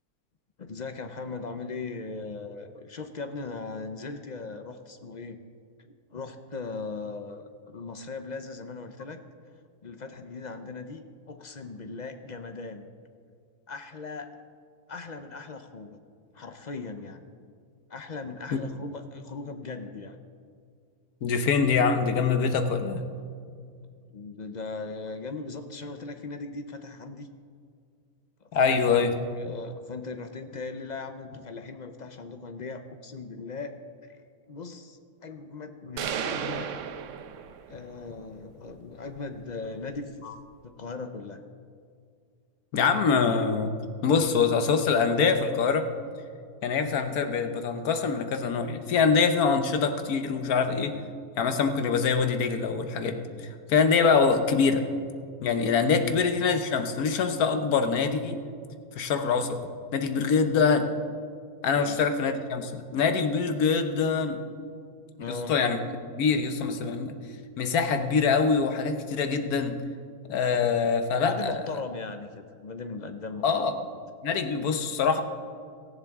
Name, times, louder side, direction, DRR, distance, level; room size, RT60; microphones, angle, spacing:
voice 1, 0.6-5.4 6.1-9.2 9.8-12.9 13.7-14.4 14.9-16.0 16.3-17.3 17.9-20.2 24.1-27.3 28.6-34.2 34.5-36.8 37.7-40.3 40.6-41.4 55.9-56.3 61.8-62.0 65.2-65.6 71.2-73.9, left 4 dB, 50° left, 8 dB, 0.5 m, -39 dB
voice 2, 21.2-23.1 28.5-29.1 42.7-43.7 44.0-45.9 46.6-51.0 51.4-54.8 55.4-58.4 59.0-59.6 59.9-60.9 61.6-64.4 65.2-65.8 66.2-67.1 67.6-69.8 70.3-71.6 73.4-73.7 74.2-75.2, left 5 dB, 75° left, 7 dB, 1.4 m, -24 dB
Staircase Impulse-Response very long reverb drop shoe, 36.0-37.9, right 8 dB, 60° right, 0.9 m, -34 dB
17.5 x 14.0 x 3.6 m, 2.2 s
omnidirectional pair, 1.6 m